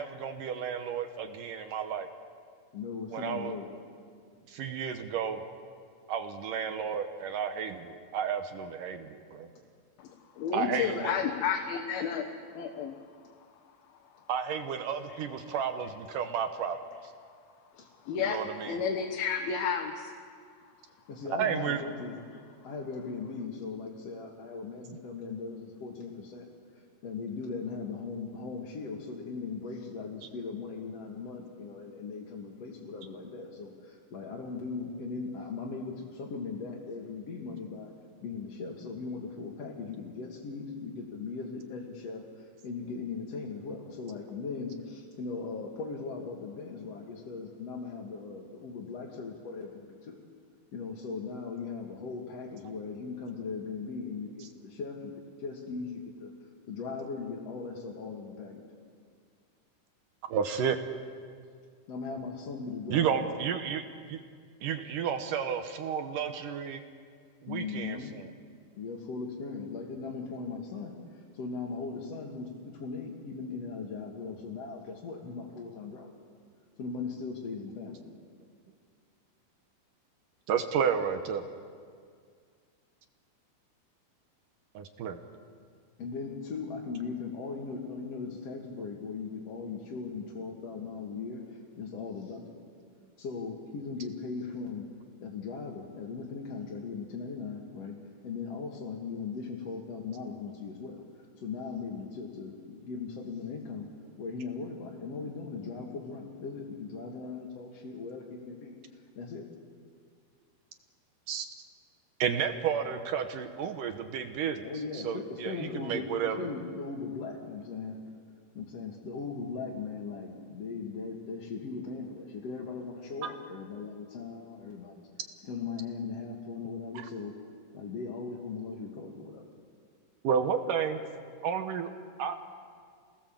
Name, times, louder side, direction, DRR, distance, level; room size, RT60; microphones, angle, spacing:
voice 1, 0.0-2.1 3.1-3.5 4.5-5.4 6.1-9.1 9.3-9.5 10.5-11.1 14.3-16.8 18.3-18.8 21.4-21.8 60.3-60.8 62.9-63.8 64.1-64.2 64.6-66.8 67.4-68.0 80.5-81.4 84.8-85.2 111.3-111.5 112.2-114.6 115.1-116.4 130.2-131.0 131.4-131.9 132.2-132.4, right 7 dB, 70° right, 7 dB, 2.4 m, -31 dB
voice 2, 2.7-3.7 17.8-18.2 21.1-22.2 22.6-26.5 27.0-37.9 38.2-50.2 50.7-55.1 55.4-56.3 56.7-58.6 61.9-63.2 67.5-68.1 68.8-76.1 76.8-78.0 86.0-92.5 93.2-94.9 95.2-98.0 98.2-101.0 101.4-103.9 104.2-108.8 109.1-109.5 114.6-118.1 118.5-125.1 125.4-127.3 127.7-129.5, left 4 dB, 50° left, -1 dB, 2.6 m, -39 dB
voice 3, 10.0-12.3 12.5-13.0 15.1-15.5 18.0-20.1, left 7 dB, 75° left, 4 dB, 3.1 m, -32 dB
28.0 x 18.5 x 7.4 m, 2.1 s
omnidirectional pair, 4.5 m